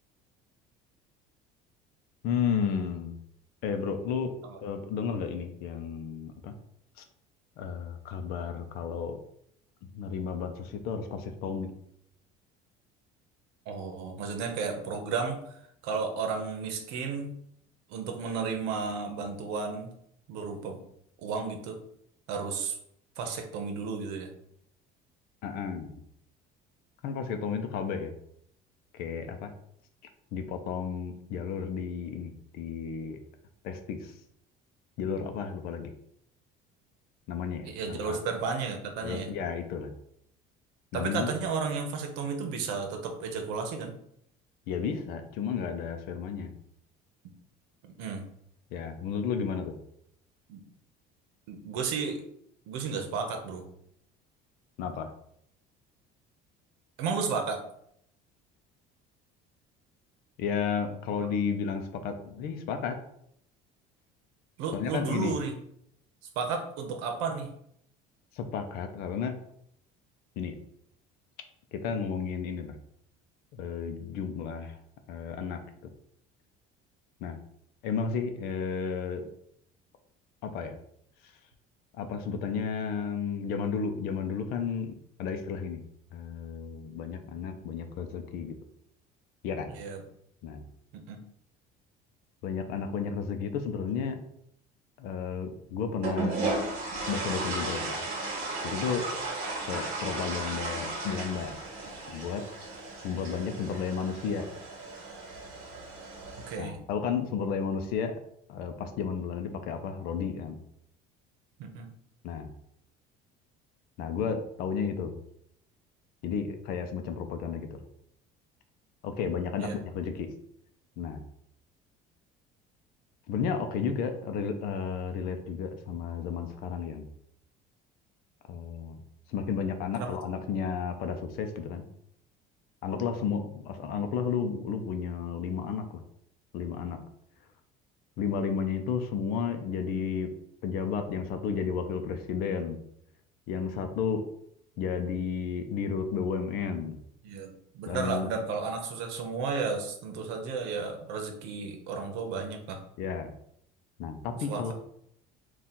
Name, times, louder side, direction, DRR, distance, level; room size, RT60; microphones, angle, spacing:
voice 1, 2.2-3.2 3.6-4.3 4.6-6.6 7.0-7.1 7.6-9.2 9.8-11.7 25.4-25.9 27.0-28.1 28.9-29.5 30.3-33.2 33.6-34.1 35.0-35.9 37.3-38.2 39.0-39.9 40.9-41.3 44.7-46.5 48.7-49.7 54.8-55.1 60.4-63.0 64.7-65.4 68.3-69.3 70.4-70.6 71.7-72.7 73.5-74.8 75.1-75.6 77.2-77.4 77.8-79.2 80.4-80.8 81.9-84.9 85.2-85.8 86.1-88.5 89.4-89.7 90.4-90.6 92.4-94.2 95.0-96.6 97.1-98.0 98.6-99.1 99.7-101.5 102.1-102.4 103.0-104.5 106.6-108.1 108.5-110.6 112.2-112.5 114.0-115.1 116.2-117.7 119.0-120.3 121.0-121.2 123.3-127.1 128.5-129.0 129.3-131.9 132.8-135.8 136.5-137.0 138.2-140.3 140.6-142.8 143.5-144.2 144.8-147.0 147.9-148.3 153.0-153.3 154.0-154.7, left 6 dB, 60° left, 7 dB, 0.6 m, -32 dB
voice 2, 13.7-15.5 15.8-17.3 17.9-19.9 20.3-20.8 21.2-21.8 22.3-22.8 23.2-24.3 37.7-39.3 40.9-44.0 47.8-48.3 50.5-50.6 51.5-52.2 52.7-53.6 57.0-57.6 64.6-65.5 66.4-67.5 89.7-90.0 90.9-91.2 106.5-106.8 111.6-111.9 119.6-119.7 129.9-130.2 147.2-152.8 154.4-154.7, right 5 dB, 80° right, 4 dB, 0.8 m, -33 dB
sound 1, 96.0-106.5, right 2 dB, 45° right, 1.2 m, -35 dB
3.8 x 2.4 x 4.3 m, 0.72 s
cardioid pair, 170°, 18 cm